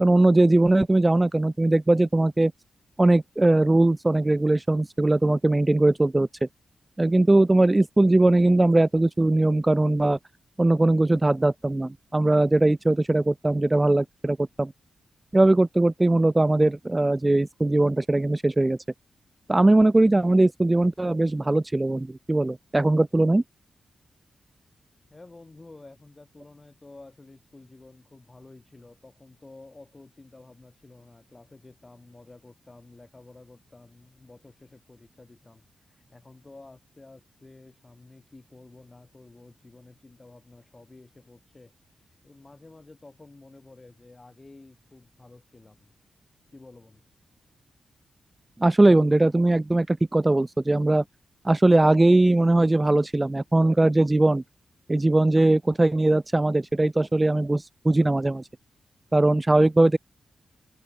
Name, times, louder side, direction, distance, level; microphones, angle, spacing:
voice 1, 0.0-2.5 3.0-6.5 7.0-10.2 10.6-14.7 15.3-18.8 19.5-23.4 48.6-51.0 51.4-54.4 54.9-58.5 59.1-60.0, right 2 dB, 20° right, 0.3 m, -20 dB
voice 2, 25.1-41.7 42.2-45.9 46.5-47.0, left 2 dB, 30° left, 5.0 m, -50 dB
cardioid pair, 50°, 0 cm